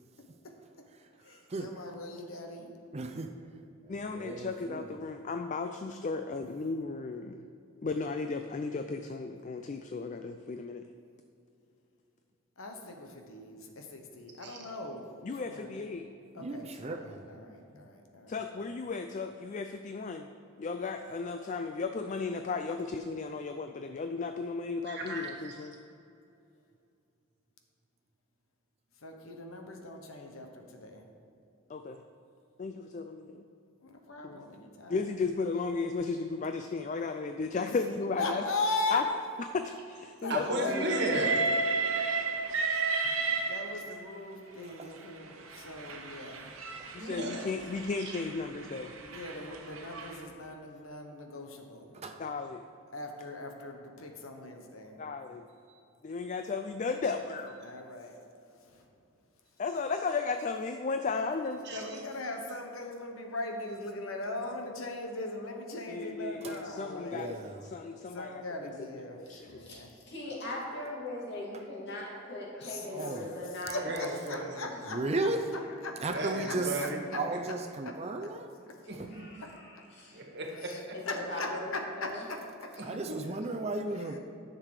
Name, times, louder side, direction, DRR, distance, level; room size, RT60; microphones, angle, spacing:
voice 1, 1.2-2.7 12.6-15.8 16.3-18.7 29.0-31.0 33.8-35.0 37.6-37.7 38.2-39.0 40.2-40.7 43.3-46.6 48.9-52.0 52.9-55.0 57.6-58.2 58.7-58.8 61.7-67.4 68.1-69.2 69.5-69.9 72.6-73.1 73.7-76.0 76.4-77.2 77.9-78.0 78.2-78.3 79.4-79.5 80.6-82.7 84.0-84.2, left 2 dB, 75° left, 3 dB, 1.2 m, -39 dB
voice 2, 2.9-3.3 4.1-4.9 16.4-17.3 44.8-44.9 51.9-52.2 66.4-66.6 67.1-67.6 72.9-73.3 74.9-75.4 76.0-76.7 77.1-78.5 79.0-79.1 82.8-84.2, right 2 dB, 30° right, 5 dB, 0.5 m, -35 dB
voice 3, 3.9-7.4 7.8-10.9 15.2-16.1 18.3-20.3 20.6-25.7 31.7-32.0 32.6-33.4 34.2-34.4 34.9-38.4 38.9-39.0 39.4-41.1 43.7-43.8 46.9-48.9 52.2-52.6 55.0-55.4 56.0-57.5 59.6-61.7 65.9-69.0 69.3-69.6, left 4 dB, 35° left, 7 dB, 0.3 m, -35 dB
voice 4, 24.8-25.2 40.3-41.4 42.5-42.7 46.5-47.5 48.0-48.2 61.6-62.0 73.8-74.7 76.1-77.0 78.9-79.3 80.1-80.7 82.8-83.2, right 1 dB, 55° right, 0 dB, 1.7 m, -36 dB
Train, 40.7-44.1 45.0-50.2, right 4 dB, 80° right, 1.0 m, -33 dB
voice 5, 69.3-74.5 79.1-80.2 80.9-82.2, left 1 dB, 55° left, -4 dB, 2.6 m, -40 dB
10.5 x 6.7 x 4.9 m, 2.7 s
head